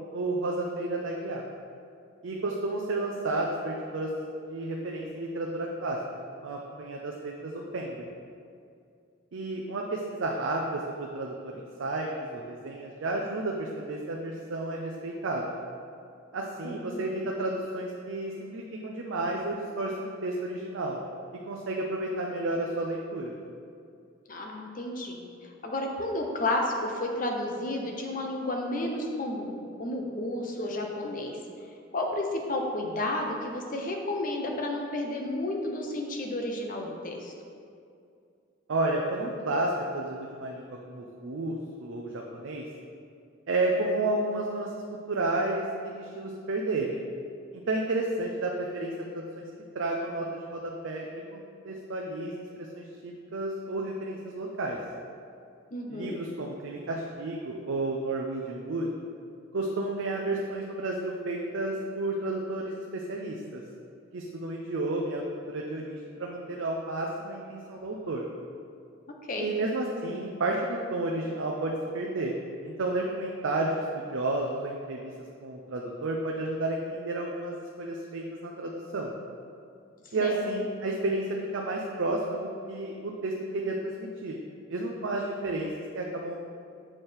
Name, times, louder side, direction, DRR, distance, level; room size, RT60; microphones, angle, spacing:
voice 1, 0.1-1.4 2.2-4.1 4.5-8.1 9.3-15.6 16.3-21.0 21.5-23.3 38.7-42.6 43.5-44.7 45.1-47.0 47.7-49.5 49.7-54.8 55.9-58.9 59.5-63.6 64.1-65.2 65.5-68.2 69.4-72.3 72.6-75.1 75.4-79.1 80.1-81.3 81.5-82.4 82.7-83.9 84.2-84.4 84.7-86.3, right 2 dB, 75° right, 0 dB, 0.5 m, -31 dB
voice 2, 16.6-17.1 24.3-31.4 31.9-37.3 55.7-56.2 69.3-69.5 80.0-80.4, left 1 dB, 40° left, 1 dB, 0.7 m, -32 dB
7.2 x 4.4 x 3.3 m, 2.4 s
head